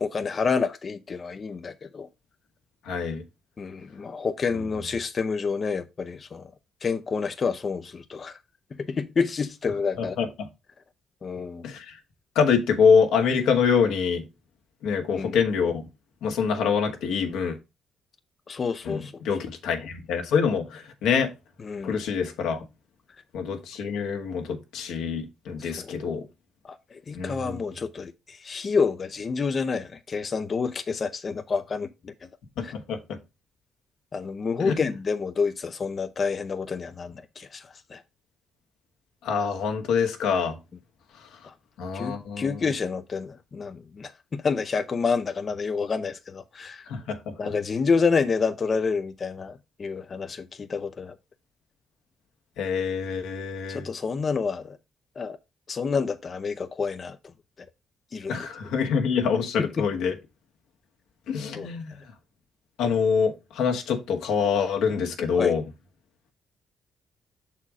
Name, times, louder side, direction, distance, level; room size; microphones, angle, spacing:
voice 1, 0.0-2.1 3.6-6.5 6.8-8.4 8.7-10.2 11.2-11.7 15.1-15.4 18.5-19.1 21.6-22.0 25.6-25.9 26.6-32.1 32.6-32.7 34.1-38.0 41.4-41.5 41.9-46.9 47.4-51.2 53.7-54.8 55.2-55.4 55.7-57.2 58.1-58.5 59.6-59.9 61.5-61.7 65.3-65.5, left 5 dB, 40° left, 0.5 m, -28 dB
voice 2, 2.9-3.2 10.2-10.3 11.6-11.8 12.3-14.2 14.8-15.8 16.2-17.6 18.9-19.0 19.2-21.3 21.8-22.6 23.3-26.2 27.1-27.6 32.6-33.0 34.6-34.8 39.2-40.5 41.8-42.6 46.9-47.2 52.6-53.8 58.3-60.1 61.3-61.9 62.8-65.6, left 6 dB, 85° left, 1.2 m, -25 dB
6.2 x 4.2 x 4.8 m
cardioid pair, 90°, 0 cm